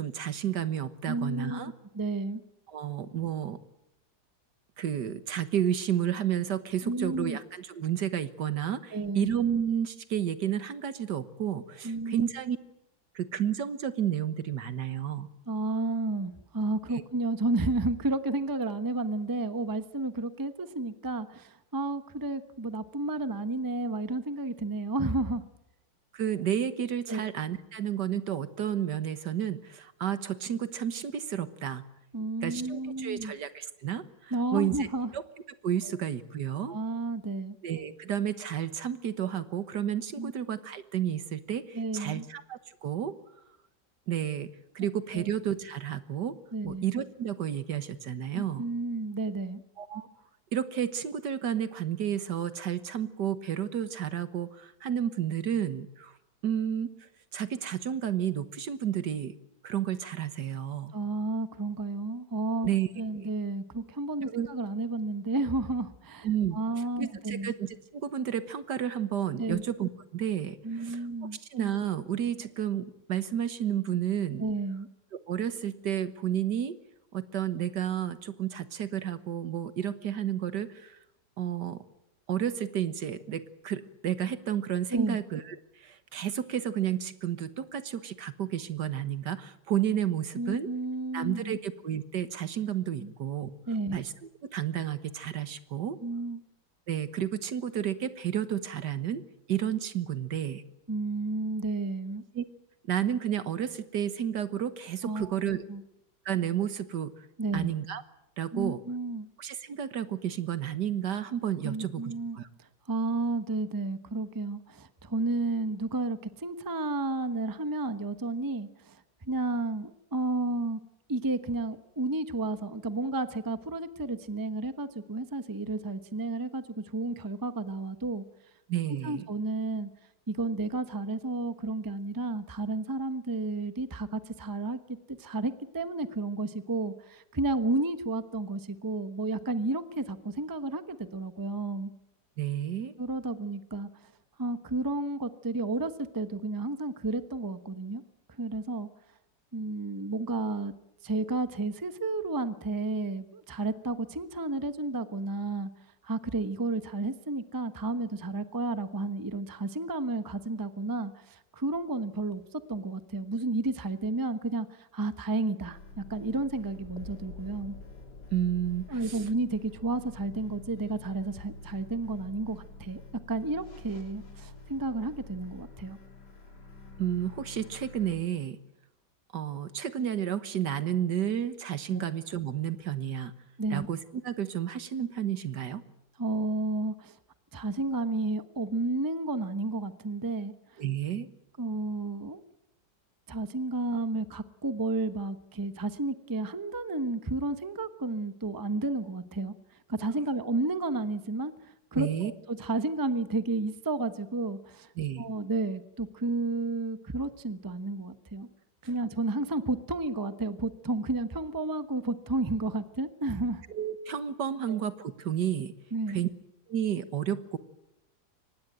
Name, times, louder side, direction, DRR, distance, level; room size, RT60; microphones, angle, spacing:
voice 1, 0.0-1.7 2.7-3.6 4.8-12.6 13.1-15.3 26.1-31.8 32.4-34.9 35.1-35.2 35.6-36.8 37.6-43.2 44.1-44.5 44.7-46.4 46.6-48.6 49.8-50.1 50.5-56.1 56.4-56.9 57.3-59.3 59.6-60.9 62.6-63.3 64.2-64.5 66.2-71.0 71.5-74.4 75.3-76.8 77.1-81.0 81.4-81.8 82.3-85.4 85.8-90.7 91.1-93.5 93.9-94.1 94.4-96.0 96.9-99.2 99.5-100.6 102.3-102.4 102.9-105.6 106.2-107.1 107.5-108.0 108.4-108.8 109.4-112.5 128.7-129.2 142.4-142.9 168.3-169.2 177.0-178.6 179.3-183.3 183.7-184.0 184.2-185.8 190.8-191.3 201.9-202.3 205.0-205.3 213.7-215.7 216.1-216.3 216.7-217.6, right 10 dB, 65° right, 12 dB, 1.8 m, -31 dB
voice 2, 1.1-2.4 6.8-7.4 8.9-9.3 11.8-12.2 15.5-25.4 27.1-27.2 32.1-33.3 34.3-35.1 35.8-35.9 36.7-37.6 40.2-40.3 41.7-42.2 45.1-45.3 46.5-46.8 48.3-49.6 60.9-62.7 63.0-67.5 69.4-69.6 70.6-71.4 74.4-74.9 84.9-85.2 90.3-91.6 93.0-93.1 93.7-94.0 96.0-96.4 100.9-102.2 105.0-105.3 105.7-105.8 107.4-107.7 108.5-109.3 111.6-112.4 112.9-119.0 119.2-120.8 121.1-128.2 129.0-129.9 130.3-134.8 135.1-141.9 143.0-144.1 144.4-148.0 148.4-148.9 149.5-150.7 151.0-155.7 156.0-167.7 168.9-173.0 173.3-176.0 181.9-182.0 183.6-183.9 186.2-187.2 187.5-190.8 191.6-192.4 193.3-199.5 199.9-204.9 205.2-208.5 208.8-213.6 214.7-214.8 215.9-216.2, right 2 dB, 15° right, 11 dB, 0.8 m, -32 dB
sound 1, 165.7-178.2, left 3 dB, 60° left, 3.7 m, -47 dB
24.5 x 19.5 x 9.0 m, 0.82 s
omnidirectional pair, 2.0 m